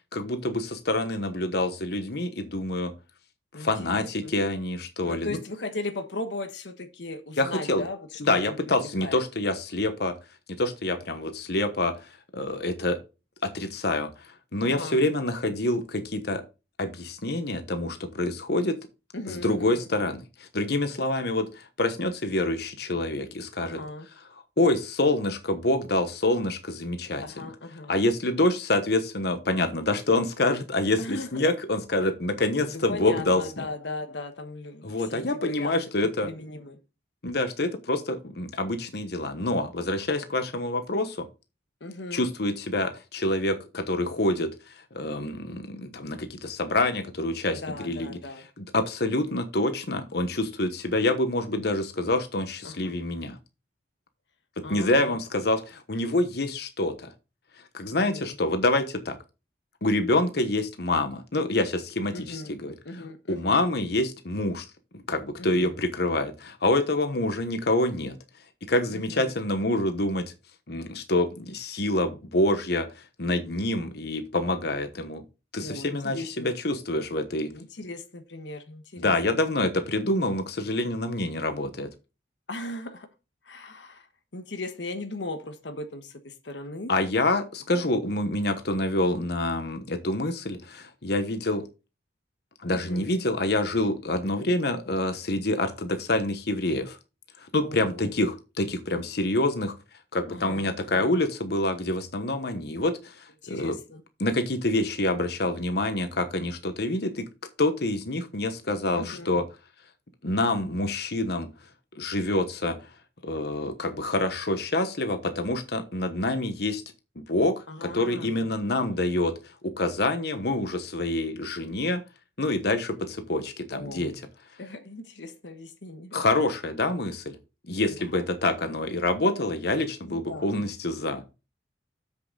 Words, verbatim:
Как будто бы со стороны наблюдал за людьми и думаю: фанатики Мгм. они, что Ну, ли. то есть Ну вы хотели попробовать всё-таки Я узнать, хотел, да, вот что да, я им пытался, не то, привлекает? что я слепо, не то, что я прям вот слепо, э, это отрицаю, но я всё Ага. время находил какие-то объяснения тому, что происходит, с Мгм, другой мгм. стороны. Другими словами, вот проснется верующий человек и скажет: Ага. "Ой, солнышко, Бог дал солнышко, Ага, замечательно". ага. А если дождь, соответственно, понятно, да, что он скажет, а если снег, он скажет: Ну "Наконец-то Бог дал понятно, снег". да, да, да, там лю Вот, а все я эти понимаю, варианты что будут это, применимы. да, что это просто, м, обычные дела. Но, возвращаясь к вашему вопросу, Мгм. чувствует себя человек, который ходит, эм, там на какие-то собрания, который участник Да, да, религии. да. Д абсолютно точно он чувствует себя, я бы, может быть, даже сказал, что он Ага. счастливее меня. Вот не зря я вам А. сказал, у него есть что-то. Как знаете Мгм. что, вот давайте так. У ребенка есть мама. Ну, я щас схематически Мгм, говорю. мгм, У мгм. мамы есть муж, как бы, кто её Мгм. прикрывает, а у этого мужа никого нет. И как Мгм. замечательно мужу думать, м, что сила Божья над ним и помогает ему. Ты О, совсем иначе себя интересно. чувствуешь в этой Интересный пример, Да, я интересный. давно это придумал, но, к сожалению, на мне не работает. Интересно, я не думала просто об этом с этой стороны. А я скажу, м меня кто навёл на эту мысль. Я видел, даже не Мгм. видел, а я жил одно время, э, среди ортодоксальных евреев. Ну, прям О. таких, таких прям серьезных. Как бы там у Ага, меня такая ага. улица была, где в основном они. И вот, э, Интересно. на какие-то вещи я обращал внимание, как они что-то видят, и кто-то из них мне сказал, Мгм. что нам, мужчинам, живется, э, как бы хорошо, счастливо, потому что над нами есть Бог, который А. именно нам дает указания, мы уже своей жене, ну и дальше по цепочке, там, О, детям. интересное объяснение. Хорошая, да, мысль? Если бы Да. это так оно и работало, я лично был бы Да. полностью за.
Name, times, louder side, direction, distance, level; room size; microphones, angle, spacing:
voice 1, 0.1-2.9 3.5-5.4 7.4-7.8 8.2-10.1 10.5-13.0 13.4-16.4 16.8-18.8 19.3-23.8 24.6-27.2 27.9-33.7 34.8-36.3 37.2-41.3 42.1-48.2 48.6-53.4 54.7-57.1 57.7-59.2 59.8-62.7 63.3-64.7 65.1-68.2 68.7-70.3 70.7-75.2 75.5-77.5 79.0-81.9 86.9-91.6 92.6-97.0 97.4-99.7 100.1-103.7 104.2-107.2 107.6-109.4 110.2-111.5 112.0-112.8 113.2-116.8 117.3-122.0 122.4-124.1 126.1-127.4 127.7-131.2, left 2 dB, 65° left, 1.2 m, -27 dB
voice 2, 3.5-4.3 5.0-9.2 14.6-15.0 19.1-19.9 23.6-24.1 27.2-27.9 31.0-31.3 32.6-36.8 41.8-42.3 47.5-48.5 52.6-53.0 54.6-55.2 57.9-58.3 62.1-63.6 65.4-65.8 68.9-69.3 75.6-76.5 77.5-79.1 82.5-83.1 83.4-84.1 84.3-86.9 87.7-87.9 92.7-93.1 97.6-98.1 100.3-101.2 103.4-104.0 108.9-109.4 117.7-118.3 123.7-124.0 124.6-126.1 127.9-128.1 130.0-130.5, left 2 dB, 90° left, 1.3 m, -38 dB
7.7 x 6.8 x 3.9 m
head